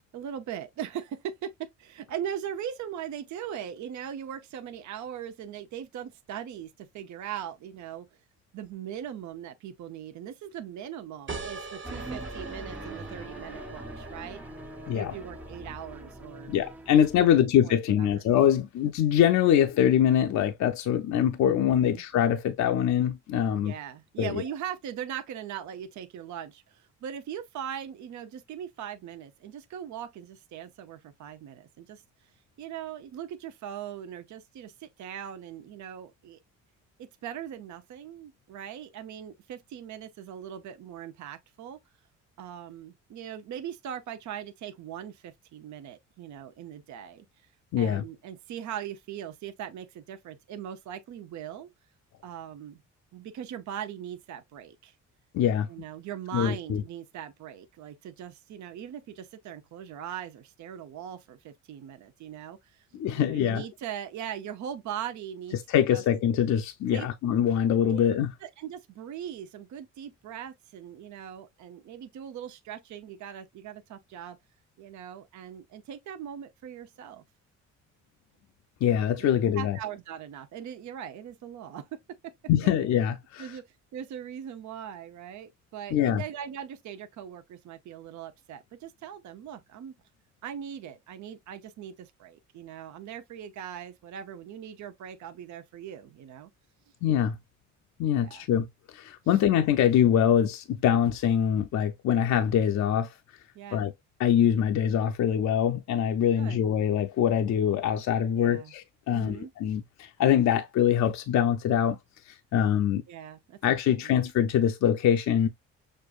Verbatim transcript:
A little bit. And there's a reason why they do it, you know, you work so many hours and they they've done studies to figure out, you know, the minimum that people need, and this is the minimum, is the two fifteen minutes and the thirty-minute lunch, right? If Yeah. you work eight hours or Yeah, and it's never the two more for fifteen that. minutes, it always it's generally a thirty minute, like, that's what an important one, they try to fit that one in, um, Yeah. Yeah, but well, yeah. you have to they're not gonna not let you take your lunch. But if you find, you know, just give me five minutes and just go walk and just stand somewhere for five minutes and just, you know, look at your phone or just, you know, sit down and, you know, i it's better than nothing, right? I mean, fifteen minutes is a little bit more impactful. Um, you know, maybe start by trying to take one fifteen minute, you know, in the day Yeah. and and see how you feel. See if that makes a difference. It most likely will. Um, because your body needs that break. Yeah. You know, your Really mind true. needs that break. Like to just, you know, even if you just sit there and close your eyes or stare at a wall for fifteen minutes, you know, you Yeah. need to, yeah, your whole body needs Just to take a just second to just take, yeah, unwind a little bit. and just breathe some good deep breaths and, you know, and maybe do a little stretching. You got a you got a tough job, you know, and and take that moment for yourself. Yeah, that's really good Half advice. hour is not enough. And it, you're right, it is the law. Yeah. There's a there's a reason why, right? But and Yeah. then I understand your coworkers might be a little upset, but just tell them, "Look, I'm I need it. I need I just need this break, you know? I'm there for you guys, whatever. When you need your break, I'll be there for you, you know?" Yeah. Yeah, it's Yeah. true. One thing I think I do well is balancing, like, when I have days off, Yeah. like, I use my days off really well, and I really Good. enjoy, like, what I do outside of work, Yeah. um, Mhm. and I think that really helps balance it out. Um, Yeah, that's I actually important. transferred to this location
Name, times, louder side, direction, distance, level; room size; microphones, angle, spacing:
voice 1, 0.1-8.1 8.5-14.4 14.9-16.6 17.2-18.1 21.5-22.0 23.6-32.0 32.6-36.4 37.0-41.8 42.4-47.2 47.8-51.7 52.2-52.8 53.1-54.9 55.7-62.8 63.1-65.6 65.9-66.0 66.9-67.1 67.9-68.0 68.4-74.4 74.8-77.2 79.2-82.3 83.4-83.7 83.9-89.9 90.4-96.5 98.2-98.5 99.3-99.4 103.5-103.8 106.3-106.6 108.3-108.7 109.1-109.5 113.1-114.1, right 9 dB, 70° right, 0.7 m, -40 dB
sound 1, 11.3-16.5, right 3 dB, 40° right, 1.2 m, -43 dB
sound 2, 11.8-17.4, right 1 dB, 5° right, 0.5 m, -43 dB
voice 2, 16.5-23.7 24.2-24.4 47.7-48.0 55.3-55.7 56.3-56.8 62.9-63.6 65.5-68.3 78.8-79.8 82.5-83.6 85.9-86.2 97.0-97.4 98.0-103.1 103.7-103.9 104.2-112.0 112.2-113.0 113.6-115.5, left 9 dB, 65° left, 0.5 m, -24 dB
6.5 x 2.4 x 2.4 m
cardioid pair, 90°, 30 cm